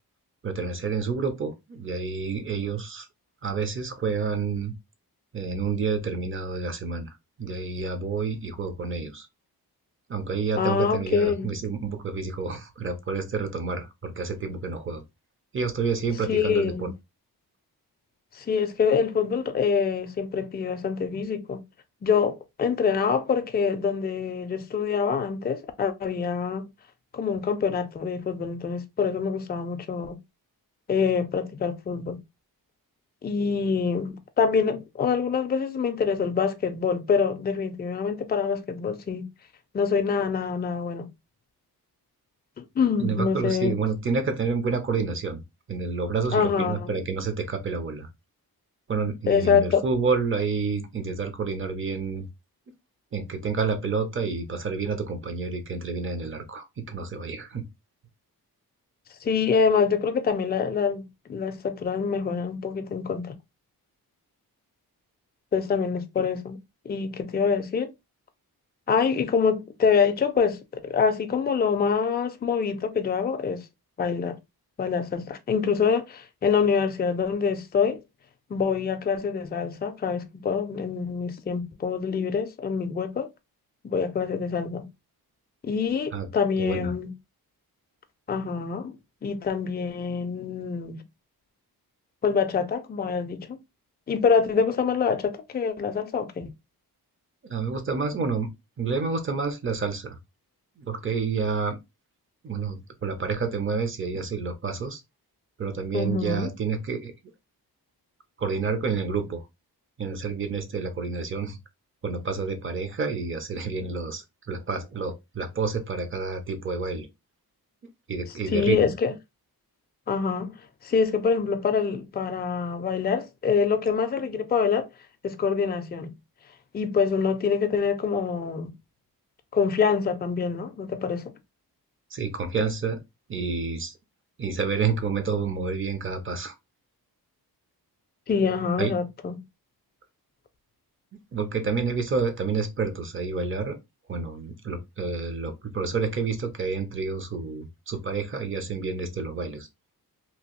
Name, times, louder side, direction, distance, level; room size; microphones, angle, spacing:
voice 1, 0.4-3.1 3.4-4.7 5.3-9.3 10.1-15.0 15.5-16.9 43.0-45.4 45.7-48.1 48.9-52.3 53.1-57.7 66.2-66.3 86.1-86.3 86.6-86.9 97.5-98.5 98.8-100.2 100.8-101.8 102.4-105.0 105.6-107.1 108.4-109.4 110.0-111.6 112.0-117.1 118.1-118.9 132.1-133.0 133.3-133.9 134.4-136.5 138.8-138.9 141.3-143.8 144.1-149.7, right 5 dB, 35° right, 0.6 m, -29 dB
voice 2, 10.6-11.5 16.3-16.9 18.4-21.6 22.0-26.7 27.1-30.2 30.9-32.2 33.2-39.3 39.7-41.1 42.6-43.7 46.3-46.9 49.3-49.8 59.2-63.3 65.5-66.6 66.9-67.9 68.9-73.6 74.0-74.4 74.8-78.0 78.5-83.3 83.8-84.9 85.6-87.1 88.3-88.9 89.2-91.0 92.2-93.6 94.1-96.5 105.9-106.5 118.5-119.1 120.1-120.5 120.8-124.9 125.2-126.1 126.7-128.7 129.5-131.3 138.3-139.4, left 6 dB, 25° left, 0.3 m, -25 dB
2.9 x 2.5 x 2.9 m
wide cardioid pair, 160°, 38 cm